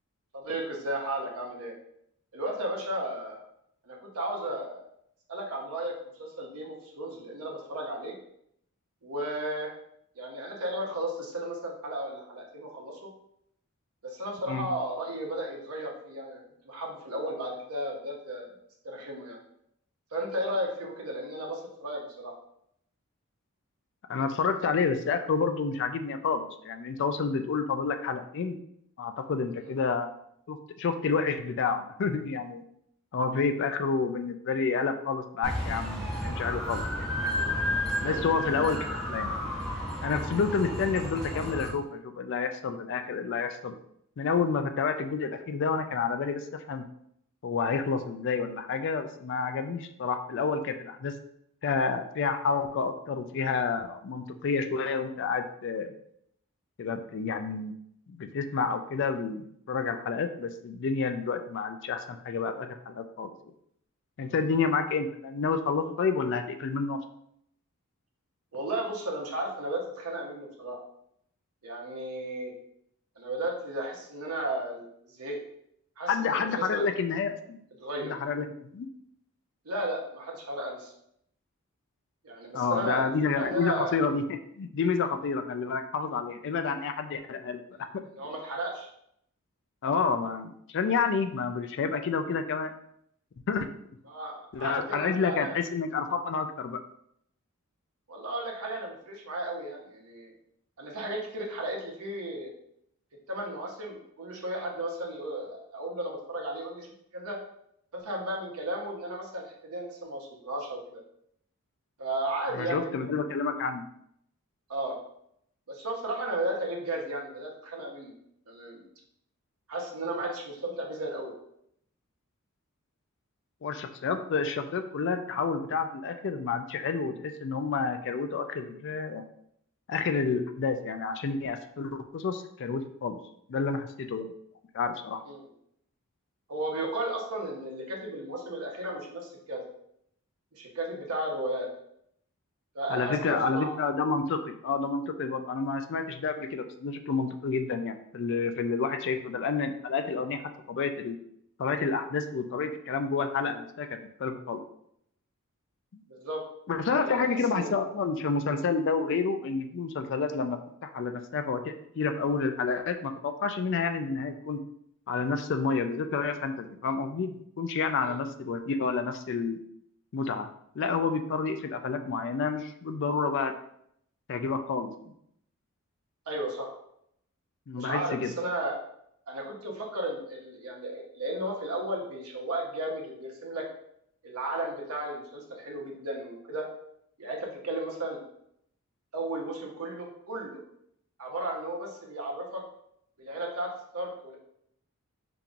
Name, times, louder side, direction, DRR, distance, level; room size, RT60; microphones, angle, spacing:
voice 1, 0.3-1.8 2.3-3.4 3.9-4.9 5.3-5.9 6.2-8.1 9.0-9.7 10.2-13.1 14.0-18.5 18.8-19.4 20.1-22.3 29.6-29.7 38.0-38.2 64.3-64.5 68.5-70.8 71.6-72.5 73.2-74.8 75.1-75.4 76.0-76.9 77.8-78.1 79.6-80.9 82.2-84.0 88.2-88.9 94.1-95.6 98.1-100.3 100.8-102.5 103.3-106.9 107.1-107.4 107.9-111.0 112.0-113.1 114.7-115.0 115.7-118.1 118.5-118.8 119.7-121.4 135.3-135.5 136.5-139.6 140.5-141.7 142.7-143.8 148.9-149.0 156.1-156.4 157.0-157.7 168.0-168.2 176.3-176.7 177.7-178.7 179.3-183.6 184.2-186.7 187.2-188.2 189.1-190.6 191.2-192.6 193.2-194.4, right 1 dB, 85° right, 0 dB, 1.0 m, -34 dB
voice 2, 24.1-28.6 29.0-30.1 30.5-32.6 33.1-37.1 38.0-38.8 39.1-39.3 40.0-43.7 44.2-46.8 47.4-51.1 51.6-55.9 56.8-57.7 58.1-63.3 64.2-67.0 76.1-77.6 78.0-78.9 82.5-87.6 87.9-88.0 89.8-92.7 93.5-93.7 94.5-96.8 112.5-113.8 123.6-129.2 129.9-133.2 133.5-134.3 134.7-135.2 142.9-150.4 150.7-151.2 151.6-153.9 154.2-154.6 155.9-156.0 156.7-164.6 165.1-169.6 170.1-170.5 170.8-173.5 174.3-175.1 177.7-178.3, left 5 dB, 55° left, 8 dB, 0.4 m, -29 dB
ambulance sound, 35.4-41.7, left 1 dB, ahead, 0.8 m, -32 dB
5.1 x 2.9 x 2.4 m, 0.71 s
head